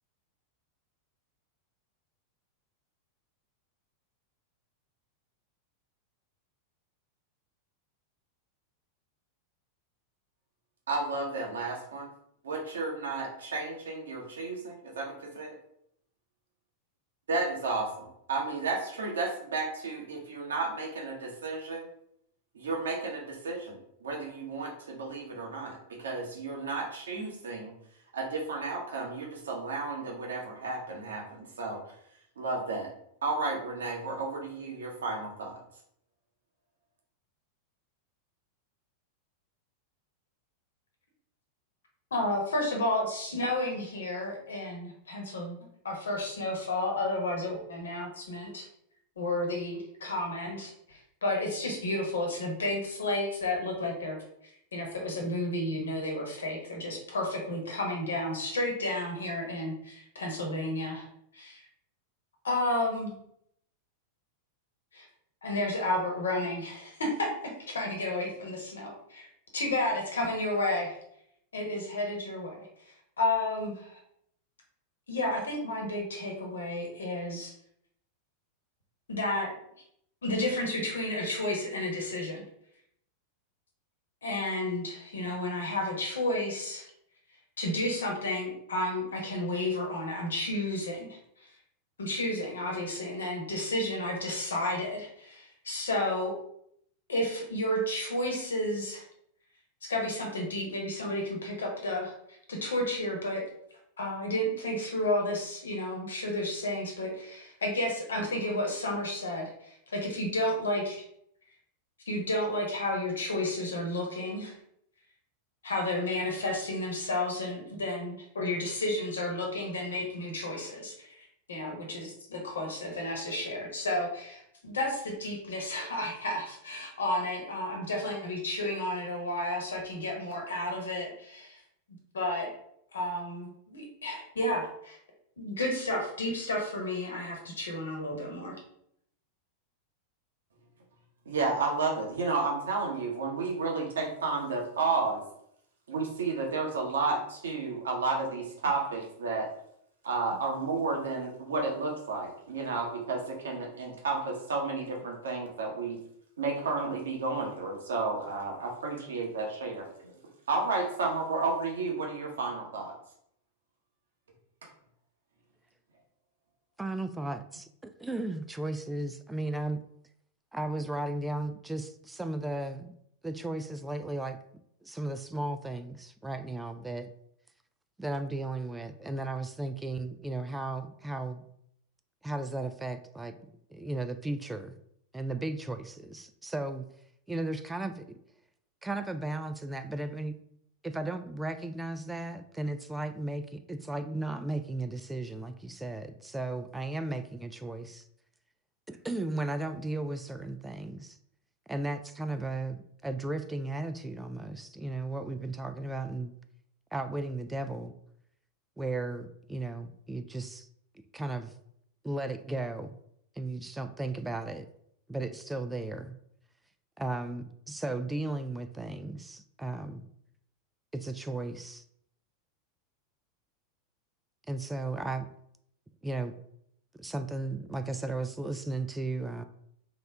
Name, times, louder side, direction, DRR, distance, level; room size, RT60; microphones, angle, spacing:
voice 1, 10.9-12.1 12.4-15.5 17.3-21.9 22.5-27.7 28.1-31.8 32.4-32.9 33.2-35.6 141.3-145.2 145.9-149.5 150.0-156.0 156.4-160.1 160.5-162.9 164.6-164.7, right 3 dB, 65° right, 0 dB, 1.1 m, -32 dB
voice 2, 42.1-45.6 45.8-48.6 49.2-61.1 61.3-61.6 62.4-63.2 64.9-65.1 65.4-71.0 71.5-74.0 75.1-77.5 79.1-79.5 80.2-82.4 84.2-86.9 87.6-91.5 92.0-96.3 97.1-99.0 99.8-103.4 104.0-111.0 112.1-114.5 115.6-131.6 132.1-132.5 132.9-135.0 135.4-138.6, left 1 dB, 70° left, 1 dB, 1.1 m, -32 dB
voice 3, 166.8-169.8 170.5-172.9 173.2-174.4 174.8-177.1 178.0-181.4 182.2-183.4 183.7-184.7 185.1-186.9 187.3-188.2 188.8-190.3 190.8-198.0 198.9-201.2 201.7-206.3 206.9-207.9 208.8-210.7 211.1-211.5 212.0-213.0 213.4-214.7 215.1-216.2 217.0-220.1 220.9-221.8 224.5-225.3 226.0-226.3 227.0-229.4, right 2 dB, 5° right, 8 dB, 0.4 m, -35 dB
4.1 x 3.2 x 3.5 m, 0.70 s
figure-of-eight pair, 90°, 0 cm